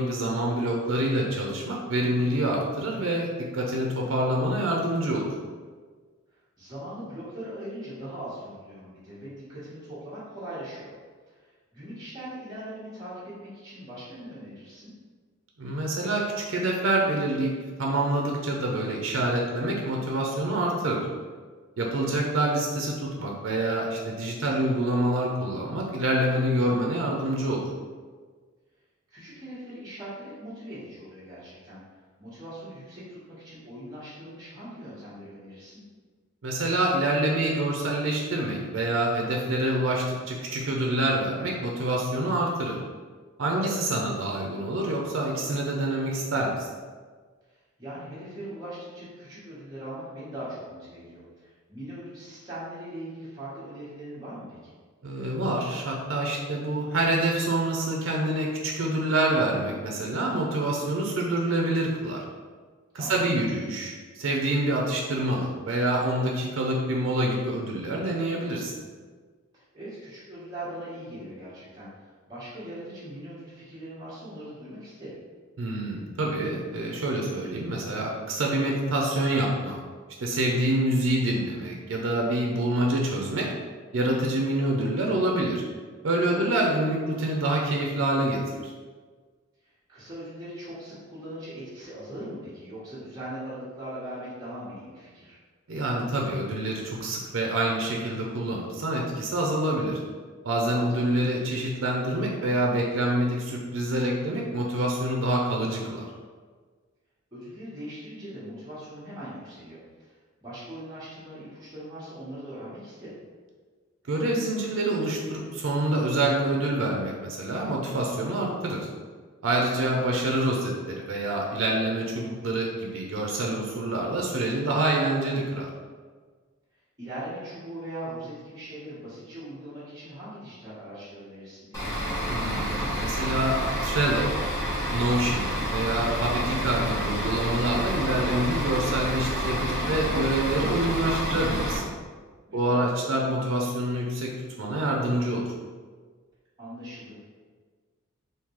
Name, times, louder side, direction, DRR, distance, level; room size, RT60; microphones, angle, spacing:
voice 1, 0.0-5.3 15.6-21.1 21.8-27.7 36.4-42.8 43.4-46.7 55.0-62.2 62.9-68.8 75.6-79.8 80.2-83.5 83.9-85.6 86.0-88.7 95.7-100.0 100.4-106.1 114.1-118.9 119.4-125.7 132.3-134.4 134.9-141.9 142.5-144.3 144.6-145.5, right 1 dB, 80° right, -1 dB, 0.5 m, -26 dB
voice 2, 6.6-10.9 11.3-11.4 11.7-14.9 21.9-22.1 29.1-31.8 32.2-35.7 43.5-43.7 47.8-54.7 62.9-63.3 69.5-71.9 72.3-75.2 86.3-86.5 89.9-95.4 100.7-100.9 107.3-110.1 110.4-113.1 119.8-119.9 125.3-125.5 127.0-131.9 142.5-142.8 146.6-147.2, right 1 dB, 20° right, -11 dB, 1.1 m, -40 dB
Bus / Idling, 131.7-141.8, equal, 15° left, 0.9 m, -29 dB
3.7 x 2.7 x 3.0 m, 1.5 s
head